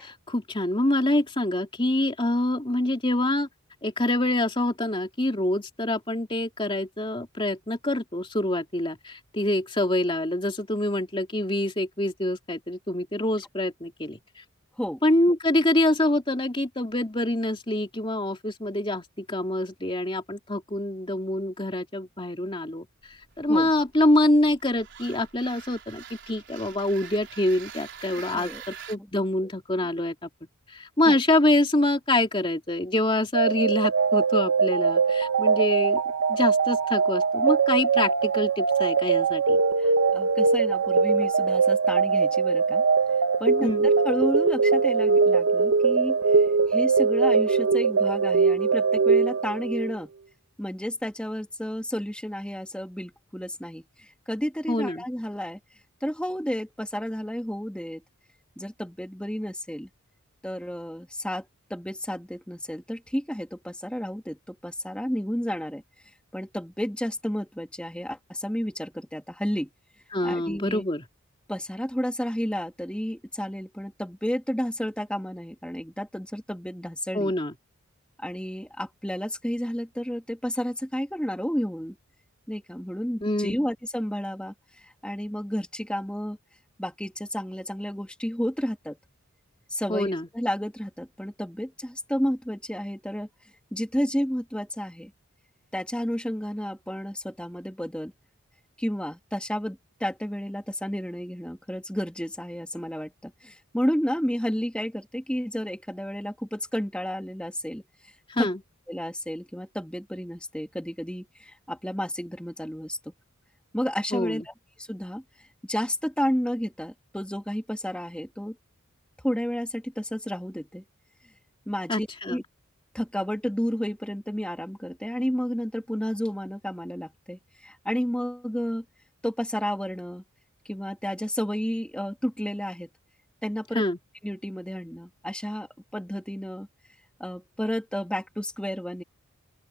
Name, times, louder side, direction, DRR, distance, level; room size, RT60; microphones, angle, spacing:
voice 1, 0.0-3.5 3.8-14.2 15.0-30.3 30.7-36.0 36.3-39.6 43.6-43.9 54.7-55.0 70.1-71.0 77.1-77.5 83.2-83.6 89.9-90.3 108.3-108.6 114.1-114.5 121.9-122.4 133.7-134.0, left 1 dB, 25° left, 2.7 m, -26 dB
sound 1, 23.0-29.0, right 8 dB, 55° right, 4.2 m, -45 dB
sound 2, 33.3-49.9, right 5 dB, 85° right, 0.9 m, -22 dB
voice 2, 39.8-42.8 43.4-50.1 50.6-55.6 56.0-58.0 58.6-59.9 60.4-65.8 66.3-69.7 70.2-70.8 71.5-77.3 78.2-82.0 82.5-86.4 86.8-89.0 89.7-93.3 93.7-95.1 95.7-98.1 98.8-108.5 108.9-113.1 113.7-114.5 114.8-115.2 115.6-118.6 119.2-120.8 121.7-122.4 122.9-128.8 129.2-130.2 130.6-132.9 133.4-133.8 134.2-136.7 137.2-139.0, equal, 5° left, 2.3 m, -31 dB
open air
head